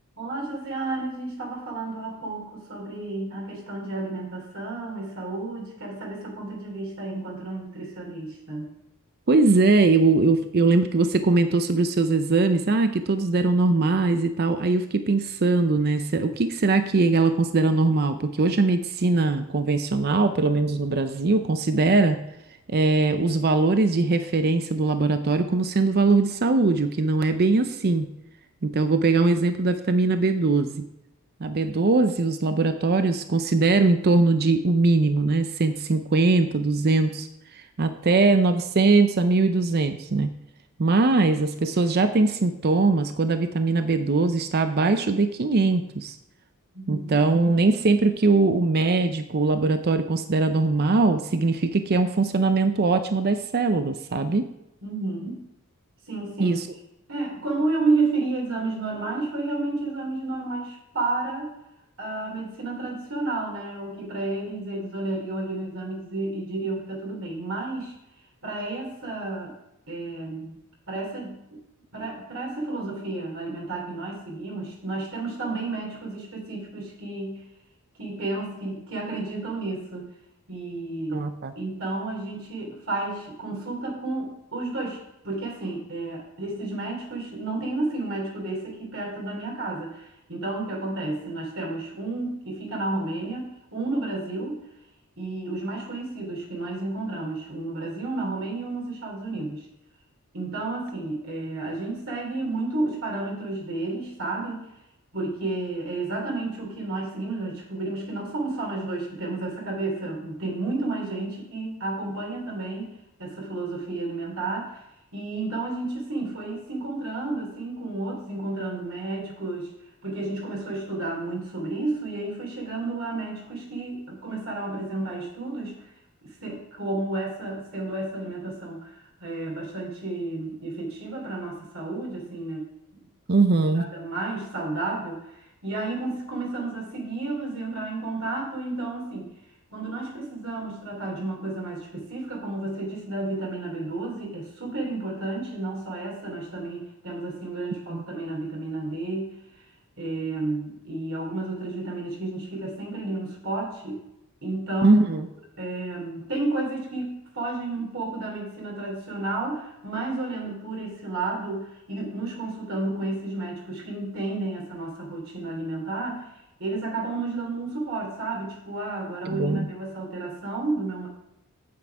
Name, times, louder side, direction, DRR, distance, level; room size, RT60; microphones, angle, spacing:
voice 1, 0.2-8.7 46.7-47.2 54.8-55.4 56.1-56.6 57.1-61.5 62.0-67.9 68.4-69.5 69.9-70.6 70.9-71.6 71.9-77.4 78.0-80.1 80.5-94.6 95.2-99.7 100.3-104.7 105.1-112.9 113.2-114.8 115.1-119.7 120.0-125.9 126.2-132.7 133.7-139.3 139.7-149.4 150.0-154.0 154.4-155.0 155.6-171.1, right 2 dB, 65° right, -1 dB, 3.2 m, -31 dB
voice 2, 9.3-22.2 22.7-28.1 28.6-30.8 31.4-37.3 37.5-40.3 40.8-46.1 46.9-54.4 56.4-56.7 81.1-81.5 133.3-133.8 147.9-148.0 154.8-155.3 169.3-169.7, right 3 dB, 45° right, 9 dB, 0.6 m, -21 dB
8.5 x 8.4 x 4.8 m, 0.84 s
head